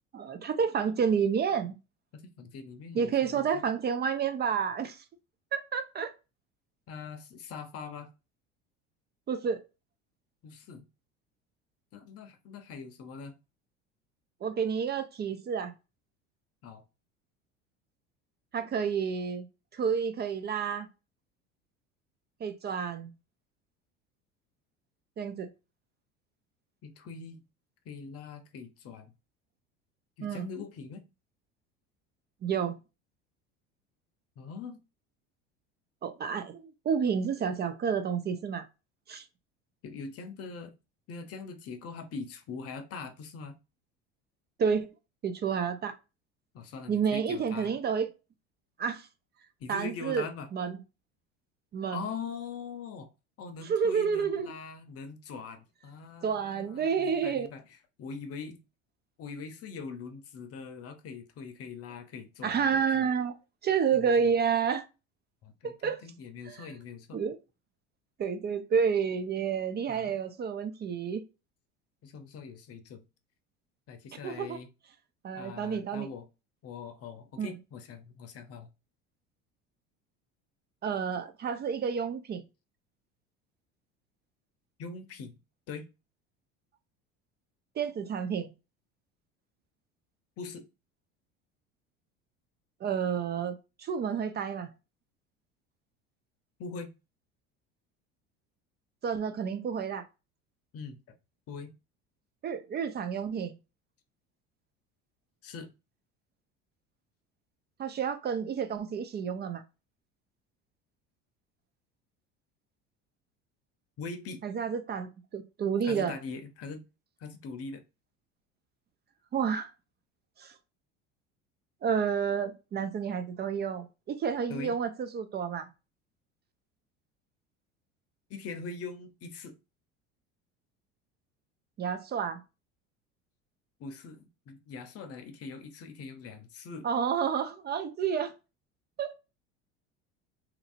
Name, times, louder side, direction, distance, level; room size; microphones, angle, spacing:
voice 1, 0.1-1.7 2.9-5.0 5.5-6.1 9.3-9.6 14.4-15.7 18.5-19.5 19.7-20.9 22.4-23.1 25.2-25.5 30.2-30.5 32.4-32.8 36.0-38.6 39.1-39.3 44.6-44.9 45.2-45.9 46.9-48.1 48.8-49.1 49.7-50.3 50.5-50.8 51.7-52.0 53.6-54.5 56.2-57.5 62.4-63.3 63.6-64.8 65.6-66.0 66.5-66.7 67.1-67.4 68.2-71.2 74.2-74.6 75.2-76.1 77.4-77.5 80.8-82.4 87.8-88.5 92.8-94.7 99.0-100.0 102.4-103.6 107.8-109.6 114.4-116.1 119.3-119.7 120.4-120.5 121.8-125.7 131.8-132.4 136.8-138.3 139.0-139.2, right 6 dB, 35° right, 0.5 m, -30 dB
voice 2, 2.1-3.6 6.9-8.1 10.4-10.8 11.9-13.3 16.6-16.8 26.8-27.4 27.8-29.1 30.2-31.0 34.4-34.8 39.8-40.8 41.1-43.6 46.5-47.8 49.6-50.5 51.9-53.1 53.4-57.6 58.0-58.6 59.2-63.1 63.9-64.3 65.4-67.2 69.9-70.1 72.0-73.0 73.9-74.7 75.3-76.3 76.6-78.7 84.8-85.3 85.7-85.9 90.4-90.7 96.6-96.9 100.7-101.0 101.5-101.7 105.4-105.7 114.0-114.4 115.8-116.9 117.2-117.8 124.5-124.7 128.3-129.6 133.8-136.9, left 5 dB, 50° left, 0.7 m, -42 dB
2.9 x 2.6 x 2.5 m
supercardioid pair, 90°, 31 cm